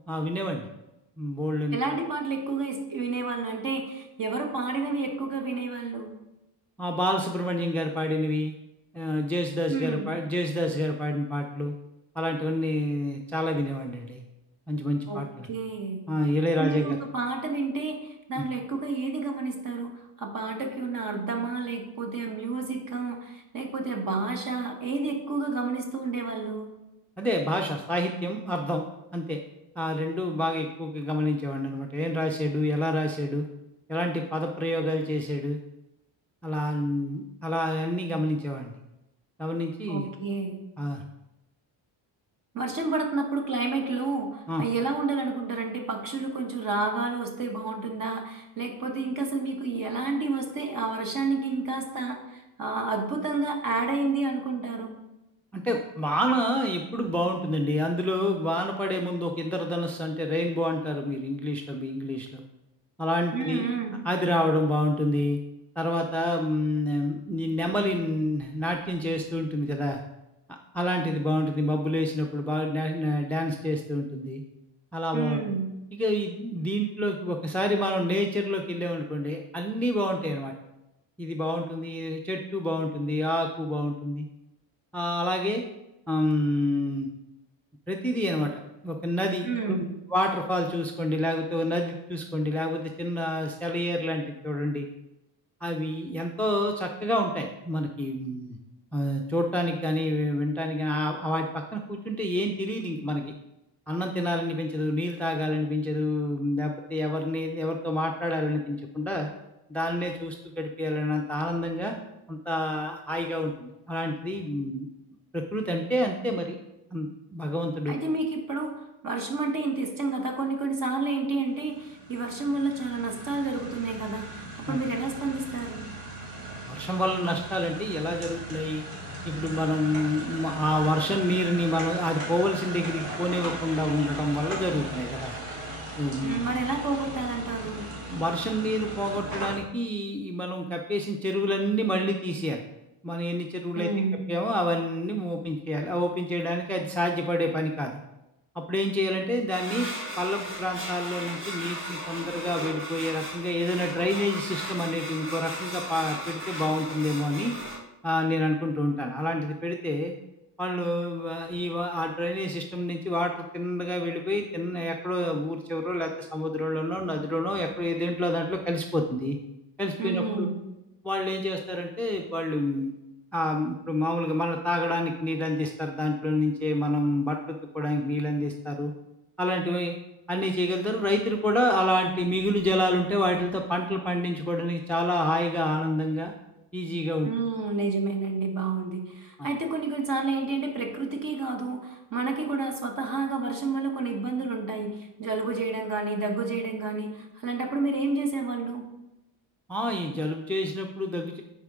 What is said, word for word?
ఆ! వినేవాడిని. బోలెడన్ని ఎలాంటి పాటలు ఎక్కువగా ఇస్ వినేవాళ్ళు? అంటే ఎవరు పాడినవి ఎక్కువగా వినేవాళ్ళు? ఆ! బాలసుబ్రహ్మణ్యం గారు పాడినవి, ఆహ్, జేసుదాస్ గారు హ్మ్. పా జేసుదాస్ గారు పాడిన పాటలు, అలాంటివన్నీ చాలా వినేవాడినండి. మంచి మంచి పాటలు. ఓకే. ఆ! ఇళయరాజా మీరు గారు. ఒక పాట వింటే హ్మ్. దాంట్లో ఎక్కువగా ఏది గమనిస్తారు? ఆ పాటకి ఉన్న అర్థమా? లేకపోతే మ్యూజికా? లేకపోతే భాష? ఏది ఎక్కువగా గమనిస్తూ ఉండేవాళ్ళు? అదే భాష, సాహిత్యం, అర్థం అంతే. ఆ రెండు బాగా ఎక్కువగా గమనించేవాడిననమాట. ఏం రాశాడు? ఎలా రాశాడు? ఎలాంటి పదప్రయోగాలు చేశాడు? అలా హ్మ్, అలా అన్నీ గమనించేవాడిని. గమనించి ఓకే. ఆ! వర్షం పడుతున్నప్పుడు క్లైమేట్‌లో ఆ! ఆహ్, ఎలా ఉండాలనుకుంటారంటే పక్షులు కొంచెం రాగాలు వస్తే బావుంటుందా? లేకపోతే ఇంకా అసలు మీకు ఎలాంటివొస్తే ఆ వర్షానికి ఇంకాస్త ఆహ్, అద్భుతంగా యాడ్ అయింది అనుకుంటారు? అంటే వాన ఎప్పుడు బావుంటుందండి. అందులో వాన పడే ముందు ఒక ఇంద్రధనుస్సు అంటే రెయిన్‌బో అంటారు మీరు ఇంగ్లీష్‌లో మీ ఇంగ్లీష్‌లో. అలాంటిది హ్మ్. హ్మ్. అది రావడం బావుంటుంది. తర్వాత హ్మ్, ఈ నెమలి నాట్యం చేస్తూ ఉంటుంది కదా! అ అలాంటిది బావుంటుంది. మబ్బులేసినప్పుడు బాగా డా డా డాన్స్ చేస్తూ ఉంటుంది. అలా బావుంటుంది. హ్మ్. ఇక ఈ దీంట్లోకి ఒకసారి మనం నేచర్‌లోకెళ్ళామనుకోండి అన్నీ బావుంటాయనమాట. ఇది బావుంటుంది, చెట్టు బావుంటుంది, ఆకు బావుంటుంది. ఆ! అలాగే ఆహ్, హ్మ్, ప్రతీదీ అనమాట. ఒక నది ఇప్పుడు హ్మ్. వాటర్ ఫాల్ చూసుకోండి, లేకపోతే ఓ నది చూసుకోండి, లేకపోతే చిన్న సెలయేరు లాంటిది చూడండి. అవి ఎంతో చక్కగా ఉంటాయి. మనకి హ్మ్, ఆహ్, చూడటానికి గాని, వినటానికి గాని ఆహ్, వాటి పక్కన కూర్చుంటే ఏం తెలీదింక మనకి. అన్నం తినాలనిపించదు, నీళ్ళు తాగాలనిపించదు, లేకపోతే ఎవరిని ఎవరితో మాట్లాడాలనిపించకుండా దాన్నే చూస్తూ గడిపేయాలన్నంత ఆనందంగా, అంత హాయిగా ఉంటుంది. అలాంటిది హ్మ్, ప్రకృతి అంటే అంతే మరి. హ్మ్, భగవంతుడు అయితే మీకిప్పుడు వర్షం అంటే ఇంత ఇష్టం కదా! కొన్ని కొన్ని సార్లు ఏంటి అంటే ఈ వర్షం వల్ల చాలా నష్టాలు జరుగుతున్నాయి కదా! ఆ! అప్పుడు మీరెలా స్పందిస్తారు? వర్షం వల్ల నష్టాలంటే ఎలా జరుగుతున్నాయి? ఇప్పుడు మనం మ ఆ వర్షం నీరుని మనం అది పోవలసిన దగ్గరికి పోనివ్వకుండా ఉండటం వల్ల జరుగుతున్నాయి కదా! హ్మ్. హ్మ్. మరెలా పోగొట్టాలంటారు? వర్షం నీరు పోగొట్టడానికి ఈ మనం కప్పేసిన చెరువులన్నీ మళ్ళీ తీసేయాలి. మనం ఎన్ని చెరువులైతే హ్మ్. కప్పామో అవన్నీ ఓపెన్ చేయాలి. ఆ ఓపెన్ చేయడానికి అది సాధ్యపడే పని కాదు. అప్పుడేం చేయాలంటే దాన్ని పల్లపు ప్రాంతాల్లో నుంచి నీటిని తొందరగా వెళ్ళిపోయే రకంగా ఏదైనా డ్రైనేజ్ సిస్టమ్ అనేది ఇంకో రకంగా పా పెడితే బావుంటుందేమో అని ఆహ్, నేను అనుకుంటూ ఉంటాను. అలాంటిది పెడితే వాళ్ళు ఆహ్, ఈ వ ఆ డ్రైనేజ్ సిస్టమ్ నుంచి వాటర్ తిన్నగా వెళ్ళిపోయి తిన్న ఎక్కడో ఊరి చివరో లేకపోతే సముద్రంలోనో, నదిలోనో ఎక్కడో ఏ దేంట్లో దాంట్లో కలిసిపోతుంది. కలిసిపోయినప్పుడు హ్మ్. వాళ్ళేం చేస్తారంటే వాళ్ళు ఆహ్, ఇప్పుడు మామూలుగా మనం తాగడానికి నీళ్ళందిస్తారు. దాంట్లో నుంచే మనం బట్టలు ఉతుక్కోవడానికి నీళ్ళందిస్తారు. అలాంటివి అన్నీ చేయగలుగుతారు. రైతులు కూడా అలాంటి మిగులు జలాలుంటే వాటిలతో పంటలు పండించుకోవడానికి చాలా హాయిగా, ఆనందంగా, ఈజీగా ఉంటుంది. హ్మ్. నిజమేనండి. బావుంది. ఆ! అయితే కొన్ని కొన్ని సార్లు ఏంటి అంటే ప్రకృతికే కాదు, మనకి కూడా స్వతహాగా వర్షం వల్ల కొన్ని ఇబ్బందులుంటాయి. జలుబు చేయడం గానీ, దగ్గు చేయడం గానీ, అలాంటప్పుడు మీరేం చేసేవాళ్ళు? ఆ! ఈ జలుబు చేసినప్పుడు దగ్గు చే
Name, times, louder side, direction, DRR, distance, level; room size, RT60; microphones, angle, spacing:
voice 1, 0.1-0.7 1.2-1.8 6.8-8.5 8.9-11.7 12.2-14.2 14.7-15.5 16.1-17.0 18.4-18.5 27.2-28.8 29.1-29.4 29.8-33.5 33.9-35.6 36.4-38.8 39.4-40.1 40.8-41.0 44.5-44.6 55.5-62.4 63.0-63.7 64.0-65.4 65.8-70.0 70.5-74.4 74.9-75.5 75.9-80.5 81.2-84.3 84.9-85.6 86.1-87.1 87.9-88.5 88.8-89.8 90.1-94.9 95.6-98.6 98.9-103.3 103.9-109.3 109.7-111.9 112.3-114.9 115.3-116.6 116.9-117.9 124.7-124.8 126.6-128.8 129.2-135.4 136.0-136.4 138.1-142.6 143.0-143.9 144.3-148.0 148.6-149.9 150.2-157.5 158.0-160.1 160.6-169.4 169.8-170.5 171.0-172.9 173.3-178.9 179.4-179.9 180.3-186.3 186.7-187.3 189.4-189.5 199.7-201.4, left 1 dB, 5° left, 3 dB, 0.4 m, -28 dB
voice 2, 1.7-6.1 9.7-10.1 15.1-16.0 16.6-26.7 39.9-40.6 42.5-55.0 63.3-64.0 75.1-75.7 89.4-89.9 117.9-118.7 119.0-125.8 136.2-137.9 143.7-144.3 170.0-170.6 187.2-198.8, right 3 dB, 40° right, 3 dB, 1.3 m, -30 dB
sound 1, 121.6-139.6, right 2 dB, 75° right, 2.2 m, -37 dB
sound 2, 149.5-157.8, equal, 25° right, 1.5 m, -36 dB
9.4 x 4.6 x 3.6 m, 0.93 s
cardioid pair, 130°, 50 cm